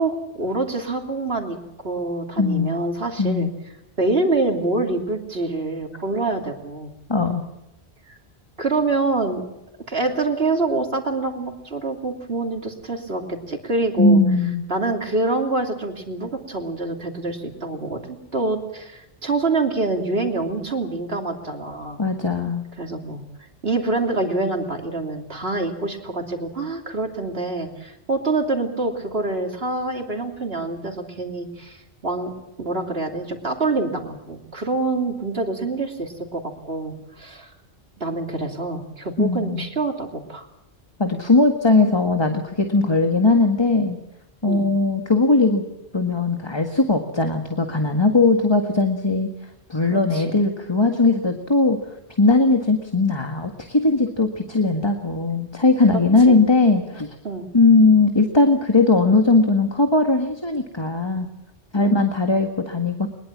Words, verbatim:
오로지 사복만 입고 음, 다니면 사실 음, 매일매일 뭘 입을지를 골라야 되고, 어, 그러면 애들은 계속 옷 사달라고 막 쪼르고 부모님도 스트레스 받겠지? 그리고 음, 나는 그런 거에서 좀 빈부격차 문제도 대두될 수 있다고 보거든. 또 청소년기에는 유행이 엄청 민감하잖아. 맞아. 그래서 뭐, 이 브랜드가 유행한다 이러면 다 입고 싶어가지고 막 그럴 텐데, 어떤 애들은 또 그거를 사 입을 형편이 안 돼서 괜히 왕, 뭐라 그래야 되지? 좀 따돌림 당하고 그런 문제도 생길 수 있을 것 같고, 나는 그래서 교복은 음. 필요하다고 봐. 맞아. 부모 입장에서 나도 그게 좀 걸리긴 하는데, 응, 어, 교복을 입으면 그 알 수가 없잖아. 누가 가난하고 누가 부잔지. 물론 그렇지. 애들 그 와중에서도 또 빛나는 애들은 빛나. 어떻게든지 또 빛을 낸다고 차이가 나긴 그렇지. 하는데, 응, 음, 일단 그래도 어느 정도는 커버를 해주니까 응, 발만 다려입고 다니고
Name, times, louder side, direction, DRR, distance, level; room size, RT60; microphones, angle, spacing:
voice 1, 0.0-1.6 1.8-3.5 4.0-6.9 8.1-8.2 8.6-9.4 9.9-14.2 14.7-22.0 22.8-23.2 23.6-32.3 32.6-37.5 38.0-40.5 44.5-44.7 49.9-50.4 55.9-56.0 56.3-56.4 57.2-57.4 61.7-62.0, right 3 dB, 65° right, 3 dB, 3.1 m, -26 dB
voice 2, 2.4-2.7 3.2-3.5 7.1-7.4 14.0-14.6 22.0-22.6 39.2-39.7 41.0-44.0 44.4-45.6 45.9-49.3 49.7-51.8 52.2-57.1 57.5-61.3 61.7-63.1, left 3 dB, 25° left, 5 dB, 1.7 m, -19 dB
22.5 x 21.0 x 7.4 m, 0.89 s
omnidirectional pair, 1.1 m